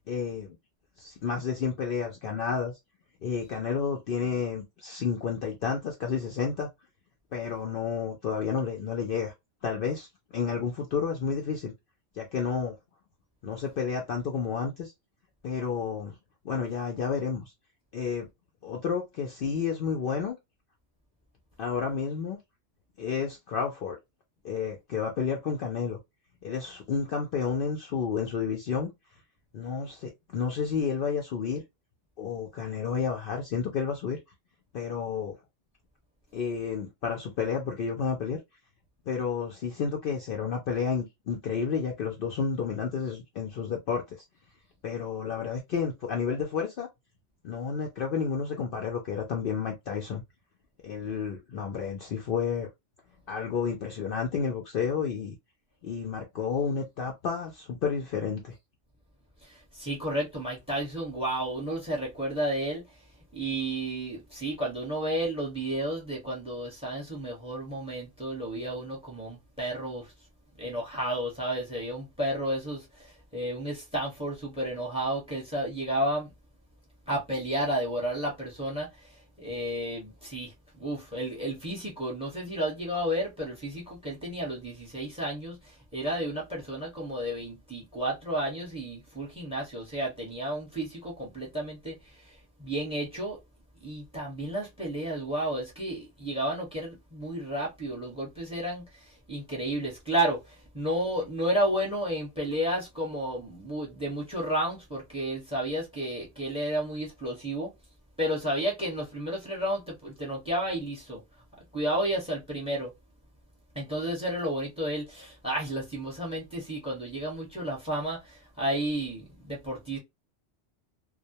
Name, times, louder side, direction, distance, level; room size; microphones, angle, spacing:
voice 1, 0.1-0.6 1.0-2.7 3.2-6.7 7.3-9.3 9.6-10.1 10.3-11.7 12.1-12.7 13.4-14.9 15.4-16.2 16.4-17.5 17.9-18.3 18.6-20.4 21.6-22.4 23.0-24.0 24.4-26.0 26.4-28.9 29.5-31.6 32.2-34.2 34.7-35.4 36.3-38.4 39.1-44.2 44.8-46.9 47.4-50.2 50.8-52.7 53.3-55.3 55.8-58.5, left 6 dB, 60° left, 0.6 m, -31 dB
voice 2, 59.4-63.1 63.3-70.1 70.6-76.3 77.1-93.4 93.8-107.7 108.2-111.2 111.7-112.9 113.7-120.0, right 1 dB, 5° right, 0.9 m, -32 dB
2.2 x 2.1 x 2.7 m
omnidirectional pair, 1.2 m